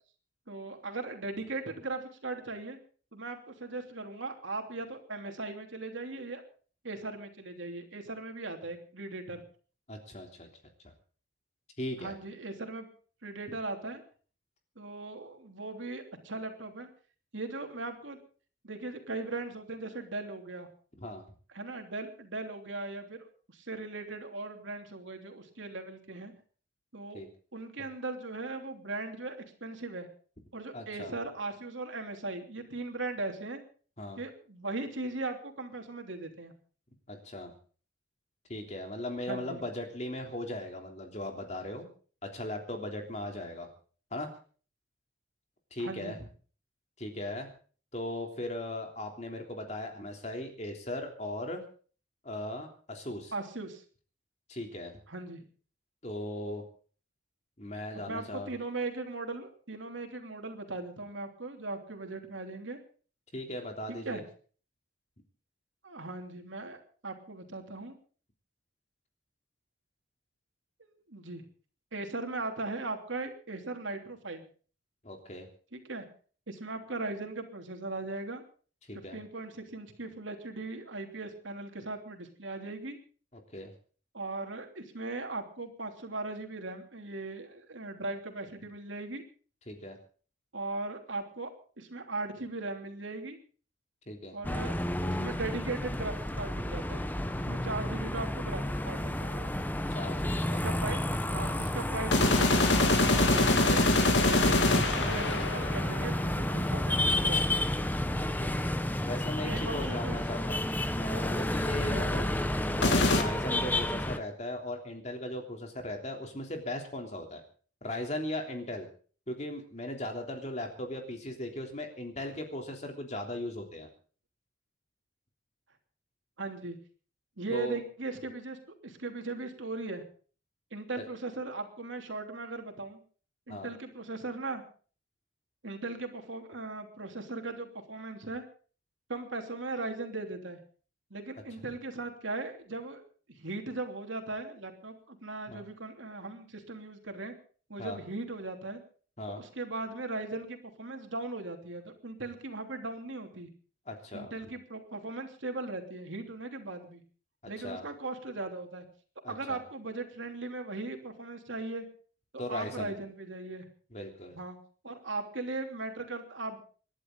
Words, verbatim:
तो अगर dedicated graphics card चाहिए तो मैं आपको सजेस्ट करूंगा, आप या तो एम एस आई में चले जाइए या एसर में चले जाइए। एसर में भी आता है एक प्रीडेटर। अच्छा अच्छा अच्छा अच्छा, ठीक हाँ है। जी, एसर में प्रीडेटर आता है, तो वो भी अच्छा लैपटॉप है। ये जो मैं आपको, देखिए कई ब्रांड्स होते हैं जैसे डेल हो गया, हाँ है ना, डेल डेल हो गया, या फिर उससे रिलेटेड और ब्रांड्स हो गए जो उसके लेवल के हैं, तो ठीक उनके ठीक। अंदर जो है वो ब्रांड जो है एक्सपेंसिव है। और जो अच्छा। एसर, आसूस और एमएसआई, ये तीन ब्रांड ऐसे हैं कि हाँ। वही चीज़ ही आपको कम पैसों में दे देते हैं। अच्छा, ठीक है, मतलब मेरे हाँ मतलब जी, बजटली में हो जाएगा, मतलब जो आप बता रहे हो, अच्छा लैपटॉप बजट में आ जाएगा, है ना? हाँ ठीक है। जी, ठीक है। तो फिर अ, आपने मेरे को बताया एम एस आई, एसर और असूस। आसूस। ठीक है। हाँ जी, तो मैं तो मैं जानना आपको चाह तीनों में एक एक मॉडल तीनों में एक एक मॉडल बता देता हूँ मैं आपको, जो आपके बजट में आ जाएंगे। ठीक है, बता ठीक है, दीजिए। हाँ जी, मैं आपको बताता हूँ जी। एसर में आता है आपका एसर नाइट्रो फाइव। ओके। ठीक है, इसमें आपका राइजन का प्रोसेसर आ जाएगा। ठीक है। फिफ्टीन पॉइंट सिक्स इंच की full H D I P S panel के साथ में डिस्प्ले आ जाएगी। ओके। और इसमें आपको पाँच सौ बारह जी बी रैम, ये ड्राइव कैपेसिटी मिल जाएगी। ठीक है। और आपको इसमें आठ जी बी रैम मिल जाएगी। ठीक है। और इसमें डेडिकेटेड ग्राफिक्स कार्ड मिल जाता है, चार जी बी का आपको ग्राफिक्स कार्ड मिलेगा। चार जी बी इसका का। प्राइस इसका प्राइस जो है वो five thousand seven hundred ninety eight rupees पड़ेगा। वैसे मैं एक चीज़ और जानना चाहता हूँ, राइजन जो प्रोसेसर रहता है और इंटेल का जो प्रोसेसर रहता है, उसमें से बेस्ट कौन सा होता है, राइजन या इंटेल? क्योंकि मैंने ज़्यादातर जो लैपटॉप या पीसीस देखे उसमें इंटेल के प्रोसेसर कुछ ज़्यादा यूज़ होते हैं। हाँ जी, तो ये देखिए इसके पीछे इसके पीछे भी स्टोरी है। इंटेल अ- प्रोसेसर आपको मैं शॉर्ट में अगर बताऊं, इंटेल हाँ। के प्रोसेसर ना इंटेल के प्रोसेसर का जो परफॉर्मेंस है, कम पैसों में राइजन दे देता है। लेकिन अच्छा। इंटेल के साथ क्या है, जब हीट जब हो जाता है लैपटॉप अपना, जो भी हाँ कौन- अ, हम सिस्टम यूज कर रहे हैं, वो जब हाँ हीट हो जाता है, तो हाँ। उसके बाद में राइजन की परफॉर्मेंस डाउन हो जाती है। तो इंटेल की वहाँ पे डाउन नहीं होती, अच्छा इंटेल की परफॉर्मेंस स्टेबल रहती है हीट होने के बाद भी। लेकिन अच्छा उसका कॉस्ट ज़्यादा होता है। तो अगर अच्छा। आपको बजट फ्रेंडली में वही परफॉर्मेंस चाहिए, तो तो आप राइजन। राइजन पे जाइए। बिल्कुल। हाँ, और आपके लिए मैटर कर आप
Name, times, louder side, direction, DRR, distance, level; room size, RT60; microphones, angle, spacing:
voice 1, 0.5-2.8 3.1-6.4 6.8-9.4 12.0-12.9 13.2-14.0 14.8-16.9 17.3-18.2 18.6-20.7 21.5-26.3 26.9-27.2 27.5-30.1 30.5-33.6 34.2-36.5 39.3-39.6 45.8-46.2 53.3-53.8 55.1-55.4 57.9-62.8 64.0-64.2 65.8-67.9 70.8-71.4 71.9-74.4 75.7-76.0 76.5-78.4 79.1-83.0 84.1-89.2 90.5-91.5 91.8-93.4 94.3-94.8 95.1-97.0 97.4-99.5 100.6-101.0 101.3-103.8 104.2-107.9 109.4-110.2 111.8-112.1 126.4-126.8 127.4-130.0 130.7-133.0 133.5-134.6 135.6-138.4 139.1-140.6 141.1-143.0 143.3-147.3 147.7-148.8 149.4-153.5 154.1-157.0 157.5-158.8 159.3-161.9 162.5-163.7 164.3-164.6 164.8-166.6, right 2 dB, 80° right, 4 dB, 3.1 m, -38 dB
voice 2, 9.9-10.5 11.8-12.1 21.0-21.2 27.1-27.3 30.7-31.1 34.0-34.2 37.1-37.5 38.5-41.9 42.2-43.7 44.1-44.3 45.7-46.2 47.0-47.5 47.9-51.6 52.2-53.3 54.5-55.0 56.0-56.6 57.6-58.5 63.3-64.2 75.0-75.5 78.9-79.2 83.5-83.7 89.7-90.0 94.1-94.3 99.9-100.6 108.1-108.6 109.0-112.3 112.7-117.4 117.8-118.9 119.3-123.9 127.5-127.8 131.0-131.1 133.5-133.7 145.5-145.6 147.8-148.0 149.2-149.4 153.9-154.3 157.4-157.8 159.2-159.6 162.4-162.9 163.9-164.4, left 1 dB, 35° left, 3 dB, 3.3 m, -38 dB
sound 1, 94.4-114.2, left 1 dB, 10° left, 0.8 m, -31 dB
sound 2, 102.1-106.2 112.8-113.2, left 2 dB, 70° left, 2.5 m, -24 dB
27.5 x 11.5 x 3.9 m, 0.41 s
head